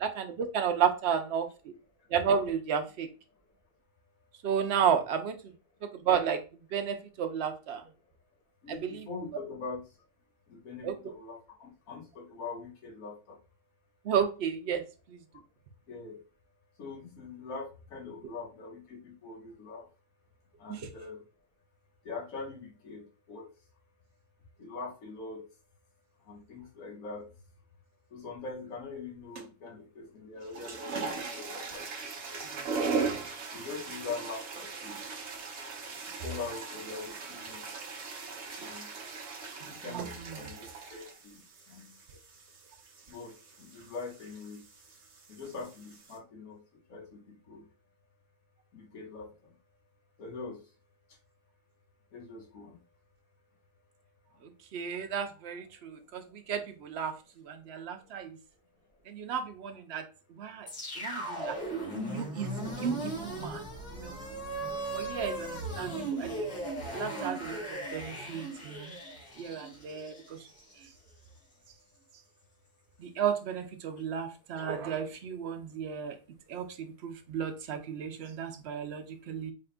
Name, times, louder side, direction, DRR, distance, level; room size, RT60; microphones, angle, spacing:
voice 1, 0.0-1.7 2.1-3.1 4.4-5.4 5.8-6.4 6.7-7.8 8.7-9.1 10.8-10.9 14.0-14.8 15.1-15.2 20.7-20.9 32.5-32.6 39.9-40.4 54.4-57.1 57.4-58.3 59.1-60.0 60.4-60.7 61.0-61.6 61.9-63.6 63.9-64.2 64.9-66.5 66.9-68.9 69.4-70.4 73.0-76.2 76.5-79.5, right 7 dB, 70° right, 6 dB, 0.6 m, -33 dB
voice 2, 8.6-9.8 10.5-13.4 15.9-16.2 16.8-19.9 20.6-21.2 22.0-23.5 24.6-25.4 26.3-27.3 28.1-31.9 32.3-32.4 33.5-35.0 36.2-37.7 38.6-38.9 39.4-41.4 41.7-42.0 43.1-44.6 45.3-47.7 48.7-49.5 50.2-50.6 52.1-52.8 55.9-56.0, left 4 dB, 60° left, -1 dB, 1.6 m, -43 dB
sound 1, 29.4-29.7 30.4-46.2, right 4 dB, 50° right, 1.0 m, -39 dB
sound 2, 60.7-70.9, right 1 dB, 80° left, 2.4 m, -37 dB
4.1 x 3.7 x 2.2 m, 0.32 s
omnidirectional pair, 1.7 m